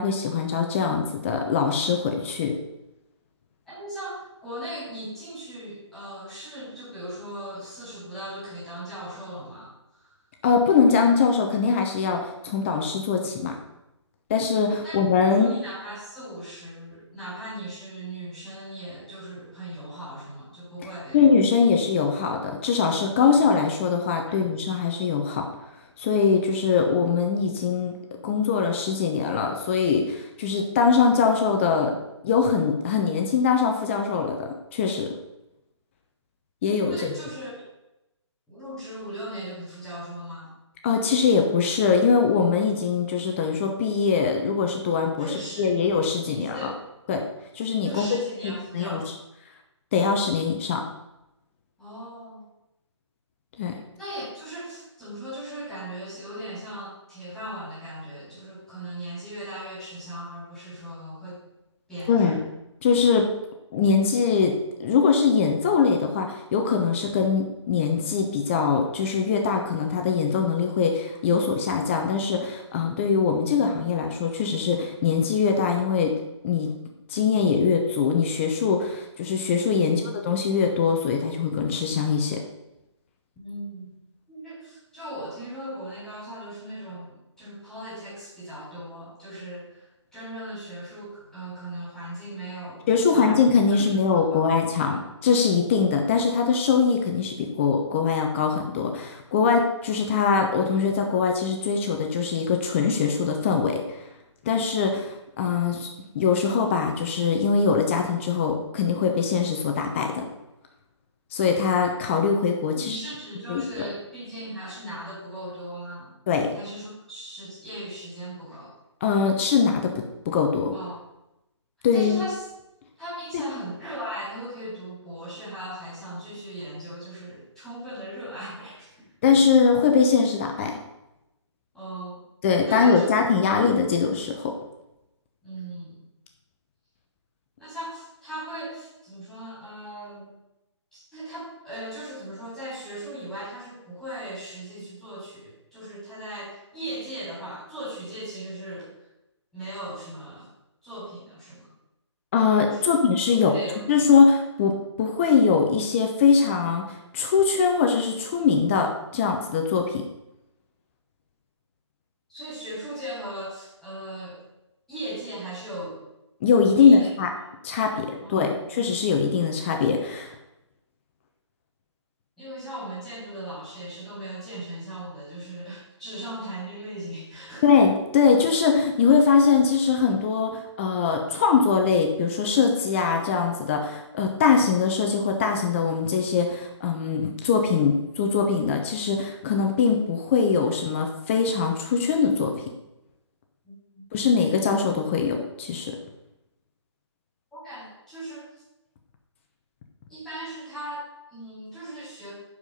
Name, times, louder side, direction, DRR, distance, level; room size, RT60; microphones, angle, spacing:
voice 1, 0.0-2.5 10.4-13.5 14.3-15.5 21.1-25.4 26.0-27.9 28.2-31.9 32.2-35.1 36.6-37.1 40.8-46.7 47.1-47.2 47.5-48.2 48.4-49.0 49.9-50.8 53.6-53.7 62.1-62.4 62.8-63.3 63.7-64.5 64.8-76.1 76.4-76.7 77.1-80.0 80.2-82.4 92.9-103.8 104.4-105.9 106.1-110.2 111.3-113.0 113.5-113.7 116.3-116.5 119.0-120.7 121.8-122.2 123.3-123.4 129.2-130.7 132.4-134.5 152.3-153.5 153.9-156.9 157.1-160.0 166.4-167.3 167.6-170.3 177.6-192.6 194.1-196.0, left 6 dB, 25° left, 3 dB, 1.0 m, -22 dB
voice 2, 3.7-10.1 14.8-15.0 15.3-21.2 23.2-23.3 36.9-37.5 38.5-40.5 45.2-45.8 46.3-46.8 47.8-49.2 51.8-52.5 54.0-61.4 61.9-62.4 79.8-80.1 83.4-83.9 84.3-93.4 94.1-94.5 94.9-95.0 112.7-116.1 116.5-118.7 120.7-121.0 121.9-122.4 123.0-129.0 131.7-132.2 132.7-133.1 135.4-136.0 137.6-140.4 140.9-148.9 149.5-150.5 150.8-151.7 152.7-152.9 153.3-153.9 162.3-164.4 164.9-166.0 166.8-167.1 167.9-168.7 172.4-177.6 193.6-194.0 197.5-198.6 200.1-202.3, right 1 dB, 5° left, -10 dB, 3.6 m, -38 dB
10.5 x 4.9 x 5.4 m, 0.91 s
figure-of-eight pair, 150°, 16 cm